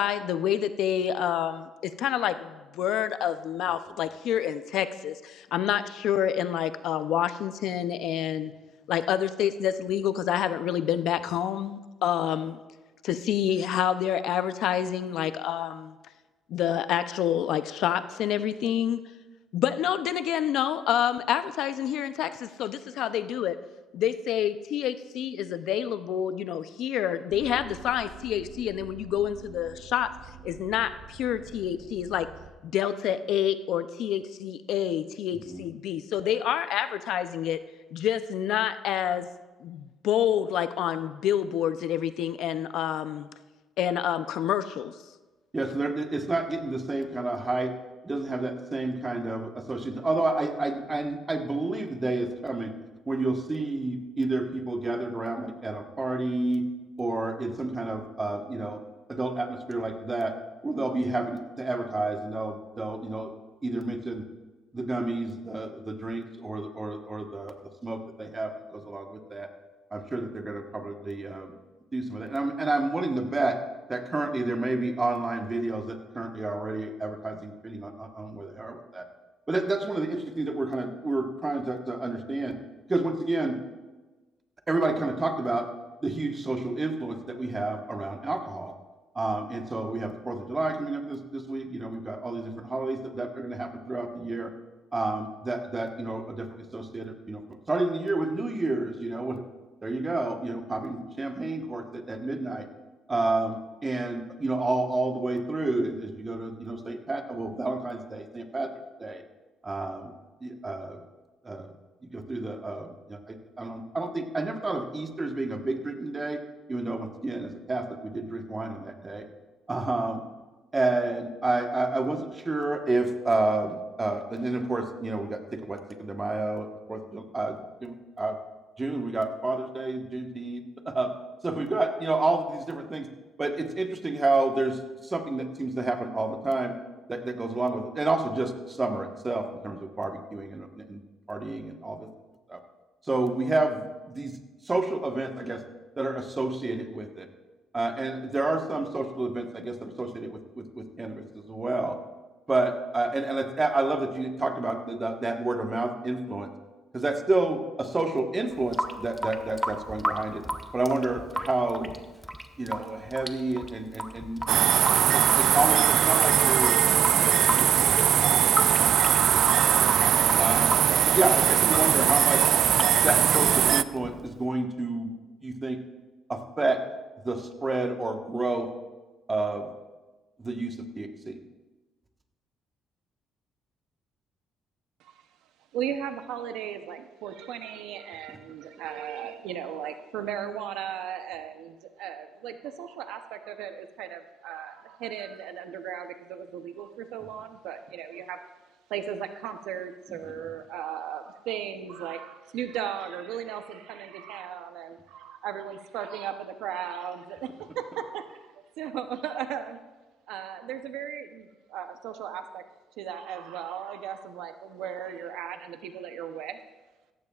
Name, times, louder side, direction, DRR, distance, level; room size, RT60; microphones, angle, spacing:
voice 1, 0.0-8.5 8.9-12.6 13.0-16.0 16.5-19.0 19.5-23.6 23.9-30.1 30.4-32.3 32.6-37.6 37.9-39.3 39.6-43.3 43.8-44.9, left 10 dB, 75° left, 12 dB, 0.5 m, -28 dB
sound 1, 27.3-32.5, right 6 dB, 45° right, 1.0 m, -47 dB
voice 2, 45.5-47.7 48.0-52.7 53.1-56.7 57.0-58.8 59.1-60.3 60.6-63.3 63.6-64.2 64.7-67.6 67.8-69.5 69.9-71.5 71.9-73.6 73.9-79.0 79.5-82.6 82.9-83.6 84.7-85.7 86.0-88.7 89.1-94.5 94.9-97.4 97.7-99.4 99.8-102.7 103.1-108.7 109.0-109.2 109.6-110.1 110.4-111.0 111.4-111.7 112.0-116.4 116.7-119.2 119.7-120.2 120.7-128.4 128.8-131.1 131.4-133.1 133.4-136.7 137.1-141.0 141.3-142.1 142.5-142.6 143.1-144.3 144.6-145.6 146.0-147.3 147.7-151.2 151.5-152.0 152.5-156.5 156.9-160.4 160.7-161.9 162.6-164.4 165.1-166.8 167.0-167.3 167.6-168.5 168.9-169.0 170.4-170.7 171.0-172.4 173.0-175.1 175.4-175.8 176.3-176.8 177.2-178.7 179.3-179.7 180.4-181.4, right 2 dB, 20° right, 5 dB, 1.3 m, -30 dB
Water tap faucet / Sink (filling or washing) / Drip, 158.5-174.5, right 1 dB, 5° right, 0.9 m, -34 dB
Night at the countryside with cows and crickets, 164.5-173.8, right 10 dB, 65° right, 0.3 m, -21 dB
voice 3, 185.7-198.4 198.9-209.8 210.3-212.6 213.0-216.6, right 9 dB, 90° right, 9 dB, 0.7 m, -36 dB
16.0 x 14.5 x 2.4 m, 1.2 s
cardioid pair, 105°, 0 cm